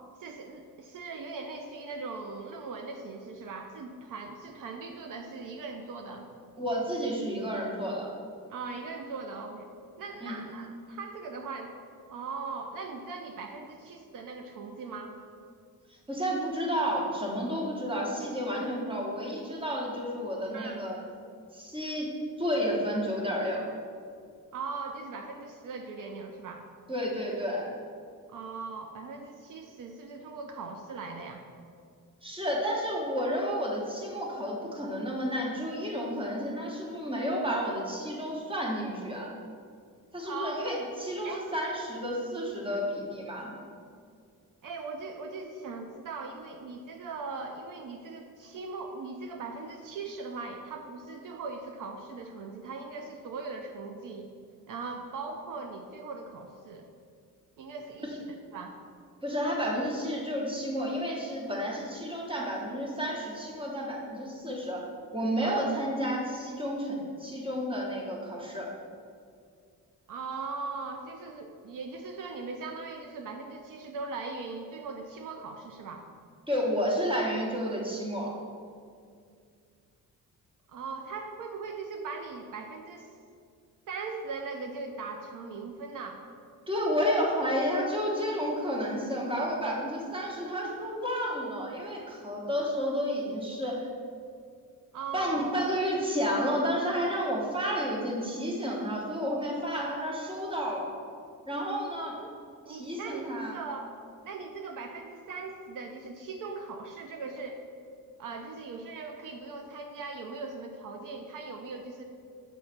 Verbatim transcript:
是是是有点类似于那种论文的形式是吧？是团是团队做的，是一个人做的？我自己是一个人做的。啊、一个人做的，OK。那那嗯，那他这个的话，哦，那你知道你百分之七十的那个成绩吗？我现在不知道，什么都不知道，细节完全不知道。我唯一知道的就是我的那嗯，个七作业分九点六。哦，就是百分之十的九点六是吧？对对对。哦，百分之七十是不是通过考试来的呀？是，但是我认为我的期末考的不可能那么难，只有一种可能性，他是不是没有把我的期中算进去啊？他是不是因哦，为期中是哎三十的四十的比例嘛？哎，我就我就想知道，因为你这个，因为你这个期末，你这个百分之七十的话，它不是最后一次考试的成绩，它应该是所有的成绩，然后包括你最后的考试，应该是一起的，是吧？不是，它百分之七十就是期末，因为是本来是期中占百分之三十，期末占百分之四十。我没有参加期中成期中的那个考试。哦，就是也就是说，你们相当于就是百分之七十都来源于最后的期末考试，是吧？对，我是来源于最后的期末。哦，他会不会就是把你百分之三十的那个就打成零分呐？对，我也怀疑他只有这种可能性，把我百分之三十他是不是忘了？因为考的时候都已经是半半个哦，月前了，当时还让我发了邮件提醒他，所以我后面发了，他说收到了。然后呢，提醒你那你这他。个，那你这个百分之三十的就是期中考试，这个是呃，就是有些人可以不用参加，有没有什么条件？他有没有就是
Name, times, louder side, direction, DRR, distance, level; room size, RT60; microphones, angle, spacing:
voice 1, 0.2-6.3 8.5-9.7 10.0-11.7 12.1-15.2 20.5-20.8 24.5-26.6 28.3-31.4 40.2-40.6 41.2-41.4 44.6-54.3 54.7-56.9 57.6-58.7 65.4-65.6 70.1-76.0 80.7-83.1 83.9-86.2 94.9-95.7 102.2-102.3 102.6-103.9 104.2-107.6 108.2-112.0, right 4 dB, 65° right, 4 dB, 0.5 m, -39 dB
voice 2, 6.6-8.1 10.2-10.4 15.9-21.0 21.5-23.6 26.9-27.6 32.2-39.3 40.1-43.5 58.0-58.1 59.2-64.8 65.1-68.7 76.5-78.3 86.7-93.8 95.1-100.9 101.5-102.1 102.7-103.6, equal, 15° right, -2 dB, 1.1 m, -31 dB
6.4 x 3.1 x 5.8 m, 2.3 s
cardioid pair, 145°, 34 cm